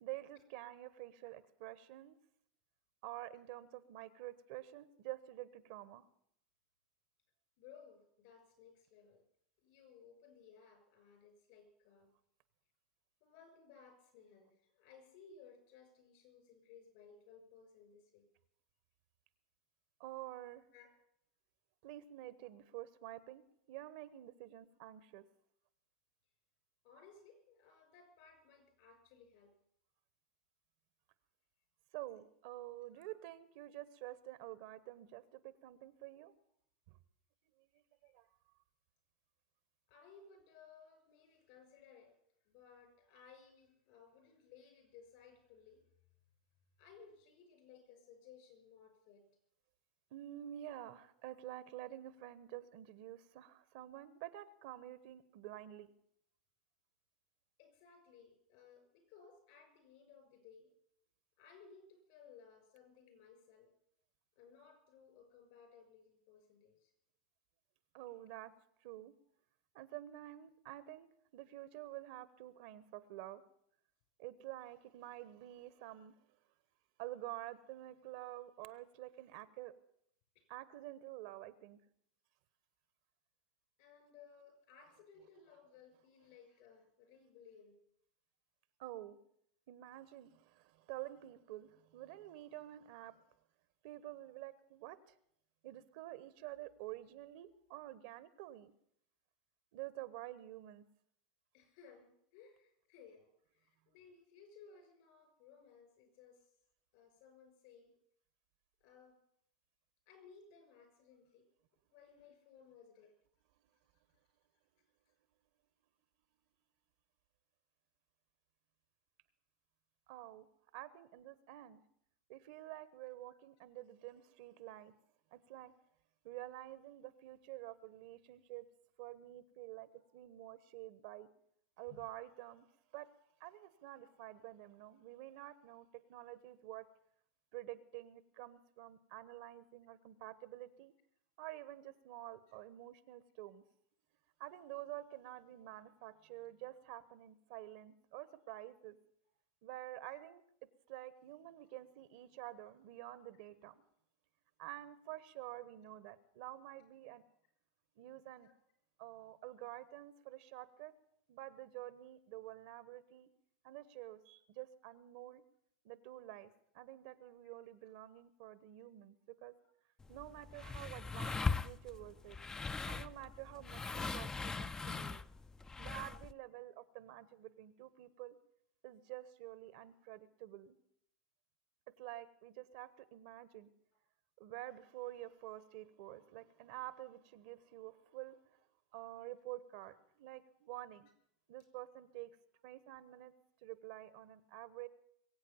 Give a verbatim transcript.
They'll just scan your facial expressions or in terms of micro expressions just to detect the trauma. Bro, that's next level. You open the app and it's like, uh, welcome back, Snehal. I see your trust issues increased by twelve percent this week. Or please meditate before swiping. You're making decisions anxious. Honestly, uh, that part might actually help. So, uh, do you think you just trust an algorithm just to pick something for you? I would uh, maybe consider it, but I uh, wouldn't let it decide fully. I would treat it like a suggestion, not fit. Mm, yeah, it's like letting a friend just introduce so- someone, but not commuting blindly. Exactly, uh, because at the end of the day, I need to feel uh, something myself, uh, not through a compatibility percentage. Oh, that's true. And sometimes I think the future will have two kinds of love. It's like it might be some algorithmic love, or it's like an ac- accidental love, I think. And uh, accidental love will feel like a rebellion. Oh, imagine telling people wouldn't meet on an app. People will be like, what? You discover each other originally or organically? Those are wild humans. Yeah. The future version of romance is just uh, someone saying, uh, I meet them accidentally while my phone was dead. Oh, I think in this end, we feel like we're walking under the dim street lights. It's like realizing the future of relationships. For me, it feels like it's been more shaped by algorithms, but I think it's not defined by them. No, we may not know technology is what predicting. It comes from analyzing our compatibility, or even just small or emotional storms. I think those all cannot be manufactured, just happen in silence or surprises. Where I think it's like human, we can see each other beyond the data. And for sure, we know that love might be an use an uh, algorithms for a shortcut, but the journey, the vulnerability, and the chores just unmold the two lives. I think that will be really belonging for the humans because no matter how advanced the future was it, no matter how much it the heartbeat level of the magic between two people is just really unpredictable. It's like we just have to imagine where before your first date was, like an Apple which gives you a full uh, report card, like warning, this person takes twenty-seven minutes to reply on an average,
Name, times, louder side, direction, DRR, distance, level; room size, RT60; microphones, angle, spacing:
voice 1, 0.0-2.2 3.0-6.0 20.0-20.6 21.8-25.2 31.9-36.3 36.9-37.0 37.6-38.3 50.1-55.9 67.9-68.5 68.8-69.1 69.7-71.1 71.3-73.4 74.2-76.1 77.0-79.7 80.5-81.8 88.8-89.2 89.7-93.2 93.8-95.1 95.6-98.7 99.7-100.8 120.1-120.5 120.7-121.8 122.3-124.9 125.3-125.7 126.2-128.7 129.0-131.3 131.8-132.7 132.9-133.1 133.4-136.9 137.5-140.9 141.4-143.6 144.4-148.9 149.6-150.4 150.9-153.8 154.6-157.2 158.0-158.5 159.0-160.9 161.3-163.3 163.6-165.4 165.8-169.5 170.1-172.5 172.8-175.2 175.8-178.4 178.8-180.8 182.0-183.7 184.4-188.6 188.9-191.1 191.5-192.3 192.6-193.3 193.6-194.9, right 15 dB, 65° right, 16 dB, 1.0 m, -49 dB
voice 2, 7.6-9.2 9.6-12.1 13.2-18.2 20.7-20.9 22.4-22.5 26.8-29.5 32.9-33.1 39.9-42.1 42.4-45.8 46.8-49.2 57.6-60.7 61.4-63.7 64.4-66.9 80.3-80.5 83.8-87.8 101.5-103.3 103.5-106.5 106.9-107.9 108.8-109.2 110.1-111.4 111.9-113.1 131.1-131.2 131.9-132.0 142.5-142.6 150.1-150.2 158.4-158.5, left 6 dB, 65° left, 7 dB, 6.3 m, -61 dB
sound 1, 170.0-176.3, left 4 dB, 15° left, 0.5 m, -40 dB
22.0 x 8.4 x 7.1 m, 0.71 s
hypercardioid pair, 105°, 4 cm